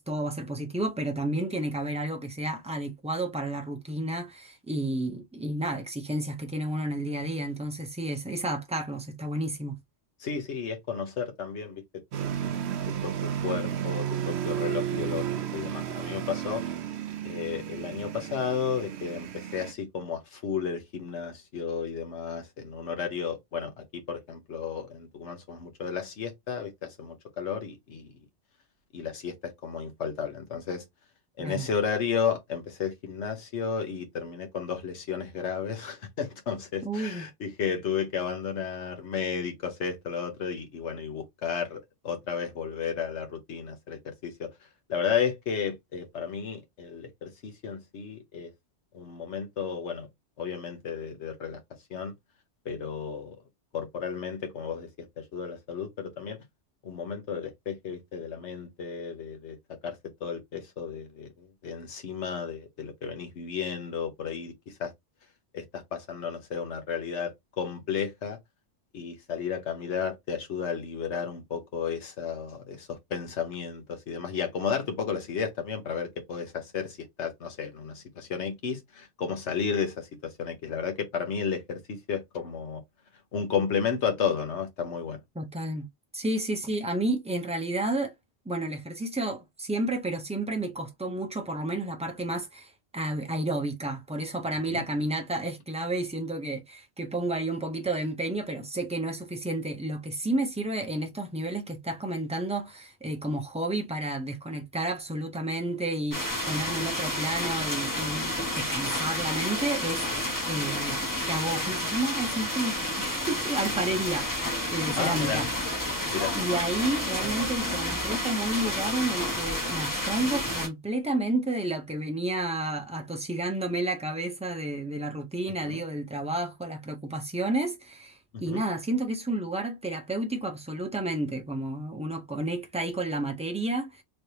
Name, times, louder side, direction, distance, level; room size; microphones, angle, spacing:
voice 1, 0.0-9.8 31.4-31.7 36.8-37.3 85.3-85.9 86.1-88.1 88.5-115.5 116.3-134.0, right 1 dB, 5° right, 0.6 m, -31 dB
voice 2, 10.2-11.8 12.1-12.3 12.6-12.7 13.0-15.3 15.5-16.6 17.2-28.1 28.9-29.3 29.6-30.8 31.4-44.5 44.9-48.5 48.9-50.1 50.4-51.6 51.9-52.1 52.6-53.3 53.7-56.4 56.8-59.6 59.8-64.9 65.5-68.4 68.9-82.8 83.3-85.2 94.7-94.8 115.0-115.4 116.1-116.3 125.6-125.8 128.5-128.6, left 6 dB, 75° left, 1.2 m, -33 dB
sound 1, 12.1-19.7, right 9 dB, 75° right, 0.8 m, -32 dB
sound 2, 106.1-120.7, left 1 dB, 15° left, 1.1 m, -30 dB
3.3 x 3.2 x 2.8 m
omnidirectional pair, 1.2 m